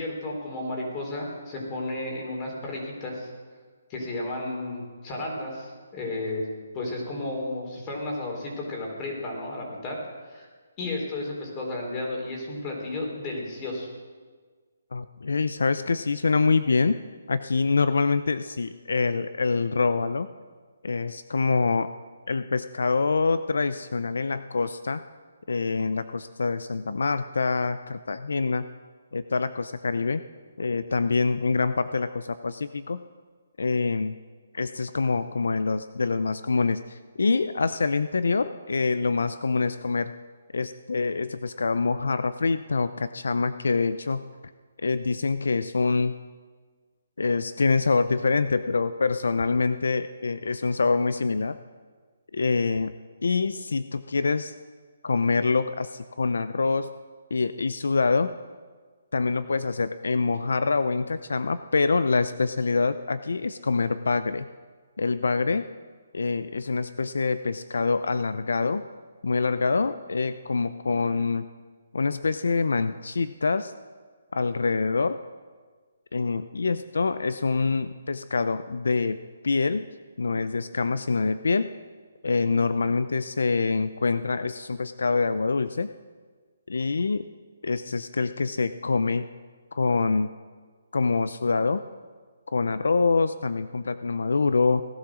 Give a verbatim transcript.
cierto, como mariposa, se pone en unas parrillitas que se llaman zarandas. Eh, pues es como si fuera un asadorcito que la aprieta, ¿no? A la mitad. Y esto es el pescado zarandeado y es un platillo delicioso. Ok, sabes que sí, suena muy bien. Aquí normalmente sí, el, el róbalo es como el pescado tradicional en la costa, eh, en la costa de Santa Marta, Cartagena, eh, toda la costa Caribe, eh, también en gran parte de la costa Pacífico. eh, este es como, como de los, de los más comunes. Y hacia el interior, eh, lo más común es comer este, este pescado mojarra frita o cachama, que de hecho eh, dicen que es un, es, tiene sabor diferente, pero personalmente eh, es un sabor muy similar. Eh, y si tú quieres comerlo así con arroz y, y sudado, también lo puedes hacer en mojarra o en cachama, pero la especialidad aquí es comer bagre. El bagre eh, es una especie de pescado alargado, muy alargado, eh, como con una especie de manchitas alrededor. Eh, y esto es un pescado de piel, no es de escamas, sino de piel. Eh, normalmente se encuentra, este es un pescado de agua dulce y este es el que se come con como sudado, con arroz, también con plátano maduro.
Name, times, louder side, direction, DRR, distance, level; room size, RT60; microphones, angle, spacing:
voice 1, 0.0-3.3 3.9-6.5 6.7-10.0 10.3-10.5 10.8-13.9, left 2 dB, 25° left, -1 dB, 4.1 m, -33 dB
voice 2, 14.9-17.0 17.3-20.3 20.8-21.9 22.3-25.0 25.5-28.7 29.1-30.2 30.6-33.0 33.6-34.2 34.5-40.1 40.5-44.3 44.8-46.1 47.2-51.6 52.3-52.9 53.2-54.5 55.0-56.9 57.3-58.3 59.1-64.5 65.0-65.7 66.1-68.8 69.2-71.5 71.9-73.7 74.3-75.2 76.1-79.2 79.4-79.9 80.2-81.7 82.2-85.9 86.7-87.2 87.6-89.2 89.7-90.3 90.9-91.8 92.5-94.8, left 4 dB, 80° left, 13 dB, 0.6 m, -25 dB
17.5 x 12.0 x 6.3 m, 1.5 s
hypercardioid pair, 160°, 0 cm